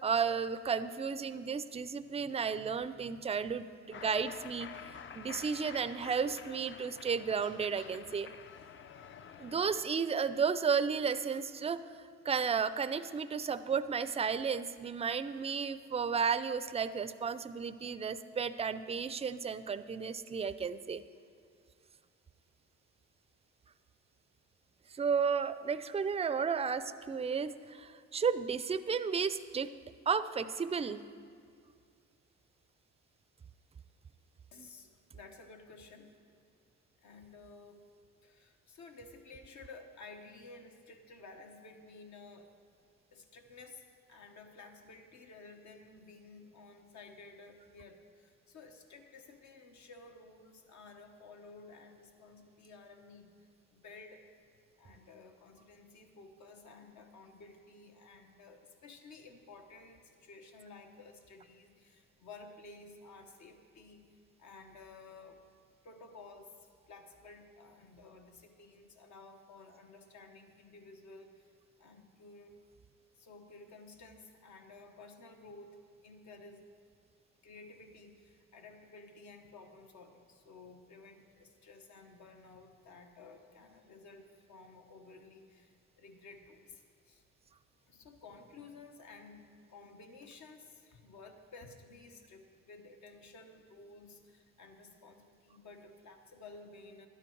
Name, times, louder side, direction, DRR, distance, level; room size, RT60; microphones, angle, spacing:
voice 1, 0.0-8.3 9.4-11.8 12.2-21.0 24.9-29.7 30.1-31.0 34.6-34.7, right 6 dB, 20° right, 13 dB, 0.4 m, -33 dB
Cheering, 3.9-9.8, left 7 dB, 40° left, 0.5 m, -49 dB
voice 2, 34.5-36.6 37.0-37.9 38.2-42.5 43.1-43.8 44.1-65.4 65.8-71.5 71.8-72.6 73.2-76.6 77.4-87.2 87.9-97.1, left 3 dB, 70° left, 4 dB, 1.2 m, -54 dB
12.0 x 9.8 x 4.6 m, 2.2 s
cardioid pair, 90°, 30 cm